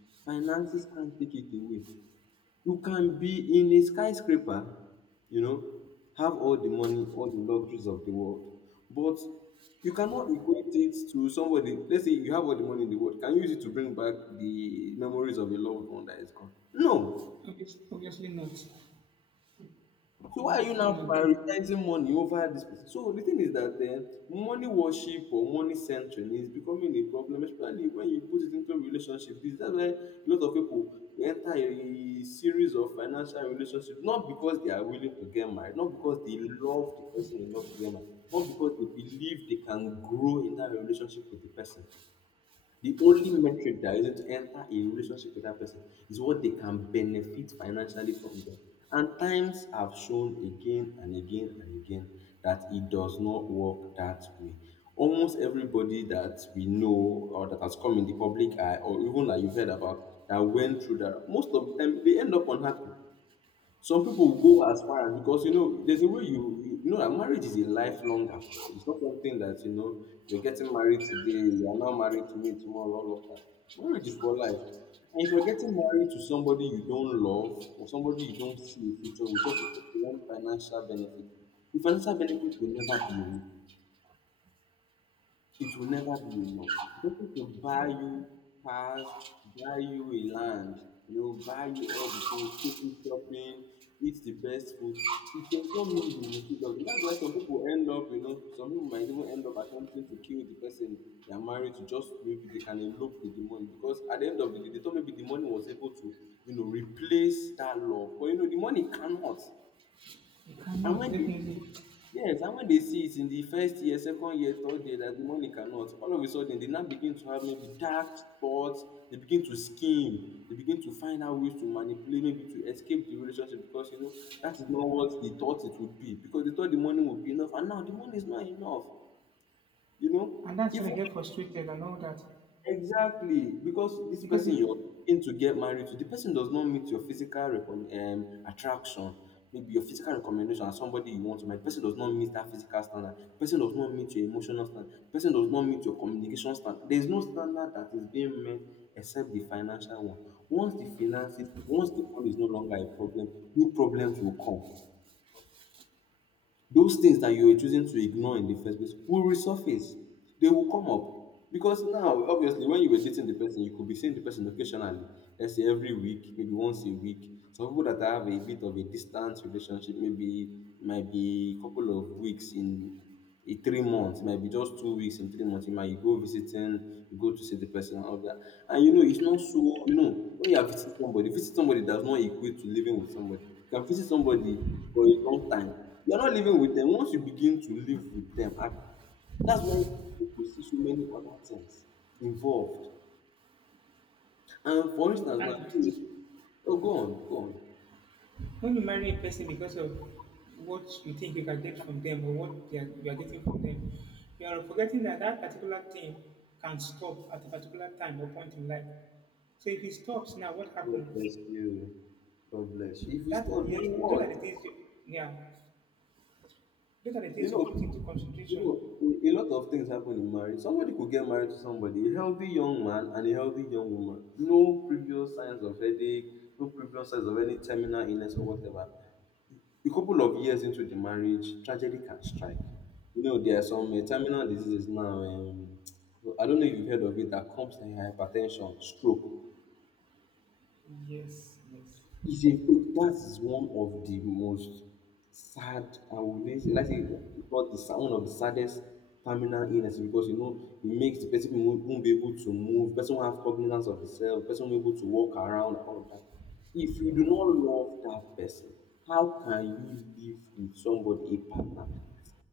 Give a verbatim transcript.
Finances can't take it away. You can be in a skyscraper, you know, have all the money, all the luxuries of the world, but you cannot equate it to somebody. Let's say you have all the money in the world. Can you use it to bring back the memories of a loved one that is gone? No. Obviously, obviously not. So why are you Obviously now not. prioritizing money over this person? So the thing is that then money worship or money centering is becoming a problem, especially when you put it into a relationship. This that's why a lot of people enter a series of financial relationships not because they are willing to get married, not because they love the person enough to get married, not because they believe they can grow in that relationship with the person. The only metric that is to enter a relationship with that person is what they can benefit financially from them. And times have shown again and again and again that it does not work that way. Almost everybody that we know or that has come in the public eye, or even that you've heard about, that went through that, most of the time they end up unhappy. Some people go as far as, because you know there's a way you you know that marriage is a lifelong affair. It's not something that you know you're getting married today, you are now married to me tomorrow, all of that. Marriage is for life. And if you're getting married to somebody you don't love or somebody you don't see a future with just because you want financial benefit, the financial benefit will never be enough. It will never be enough. The person to buy you cars, buy you a land, you know, buy you all the things, take you shopping, eat the best food. It does not mean you will feel loved. That's why some people end up, you know, some people might even end up attempting to kill the person they are married to just maybe they can elope with the money. Because at the end of the day, they thought maybe the money was able to, you know, replace that love. But you know, the money cannot. You And cannot when they definitely. Yes, and when they see it in the first year, second year, third year that the money cannot, all of a sudden they now begin to have maybe dark thoughts, they begin to scheme, they begin to find out ways to manipulate, maybe to escape the relationship because you know that is not what they thought it would be. Because they thought the money would be enough, and now the money is not enough. You know, And that's why even they get frustrated and all that. exactly, because this Because person you're looking to get married to, the person does not meet your physical recom- um, attraction, maybe your physical recommendation as somebody you want to marry. The person does not meet that physical standard. The person does not meet your emotional standard. The person does not meet your communication standard. There is no standard that is being met except the financial one. Once the finances, once the money is no longer a problem, new problems will come. Those things that you were choosing to ignore in the first place will resurface. They will come up. Because now, obviously, when you were dating the person, you could be seeing the person occasionally, let's say every week, maybe once a week. Some people that have a bit of a distant relationship, maybe might be a couple of weeks in a three months, might be just two weeks in three months. You might you go visiting, you go to see the person and all that. And you know, it's not so, you know, when you are visiting somebody, visit somebody does not equate to living with somebody. You can visit somebody for a long time. You're not living with them. Once you begin to live with them, and that's when you see so many other things involved. And for instance, now, the thing is, and oh, go on, go on. when you marry a person because of what you think you can get from them or what they are, you are getting from them, you are forgetting that that particular thing can stop at a particular time or point in life. So if it stops now, what God happens? bless you. God bless you. If you That stop, then you, those are the what? things. You, yeah, those are the You things you put know, into you consideration. know, a lot of things happen in marriage. Somebody could get married to somebody, a healthy young man and a healthy young woman. No previous signs of headache, no previous signs of any terminal illness or whatever. A couple of years into the marriage, tragedy can strike. You know, there are some uh, terminal diseases now. Um, I don't know if you've heard of it that comes like hypertension, stroke. Yes, yes. Is a that is one of the most sad, I would say, like say, because the sa- one of the saddest terminal illness because you know it makes the person won't, won't be able to move, person won't have cognizance of himself, person won't be able to walk around, all of that. If you do not love that person, how can you live with somebody, a partner?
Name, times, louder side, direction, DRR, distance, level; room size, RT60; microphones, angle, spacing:
voice 1, 0.3-1.9 2.6-4.7 5.3-5.6 6.2-8.4 8.9-9.2 9.8-16.5 16.7-17.1 20.2-38.0 38.3-41.2 41.6-41.7 42.8-45.7 46.1-48.6 48.9-52.0 52.4-54.5 55.0-60.0 60.3-62.8 63.8-70.0 70.3-73.4 73.8-74.6 75.1-79.5 79.9-81.1 81.7-83.4 85.6-86.7 87.3-88.2 88.6-89.1 89.6-90.8 91.1-93.6 94.0-95.0 95.5-101.0 101.3-106.1 106.5-109.4 110.8-111.3 112.1-118.1 118.4-118.8 119.1-120.2 120.5-124.1 124.4-128.8 130.0-130.4 130.7-131.0 132.6-134.7 135.1-139.1 139.5-143.1 143.4-144.9 145.1-148.6 149.0-150.2 150.5-154.6 156.7-159.9 160.4-161.1 161.5-165.1 165.4-167.2 167.6-170.5 170.8-172.9 173.5-176.8 177.1-180.7 181.0-183.4 183.7-184.6 184.9-185.7 186.1-188.7 189.5-189.8 190.2-191.6 192.2-192.7 194.5-195.9 196.6-197.6 210.8-211.9 212.5-214.3 217.4-217.7 218.5-226.2 226.6-228.8 229.5-229.6 229.8-232.5 233.1-235.7 236.2-239.3 242.3-244.7 245.6-247.0 247.5-248.8 249.3-256.2 256.7-258.7 259.1-261.6, left 8 dB, 80° left, 12 dB, 1.4 m, -30 dB
voice 2, 9.8-10.2 17.4-18.9 19.6-19.7 20.4-21.1 37.2-37.3 37.6-37.9 38.3-38.5 41.9-42.1 48.0-48.4 68.0-68.7 70.3-70.4 71.0-71.3 73.7-73.8 74.2-74.5 75.2-75.5 78.2-78.5 79.0-79.8 81.9-82.0 82.8-83.2 85.6-86.0 86.6-86.9 87.7-87.9 89.0-89.3 91.4-92.8 94.9-97.3 98.9-99.7 102.5-102.7 110.0-112.1 117.4-117.5 124.1-124.5 130.4-132.2 134.2-134.6 151.5-151.7 155.5-155.8 184.6-184.8 188.4-188.5 189.0-189.9 195.0-195.7 197.9-206.2 206.6-208.9 209.6-211.1 213.0-214.7 215.1-215.4 217.0-218.7 228.4-228.5 232.3-232.7 240.9-241.8 242.2-242.3 246.6-247.1 261.5-261.9, right 5 dB, 50° right, 8 dB, 2.4 m, -37 dB
28.0 x 21.5 x 9.6 m, 0.99 s
wide cardioid pair, 135°, 12 cm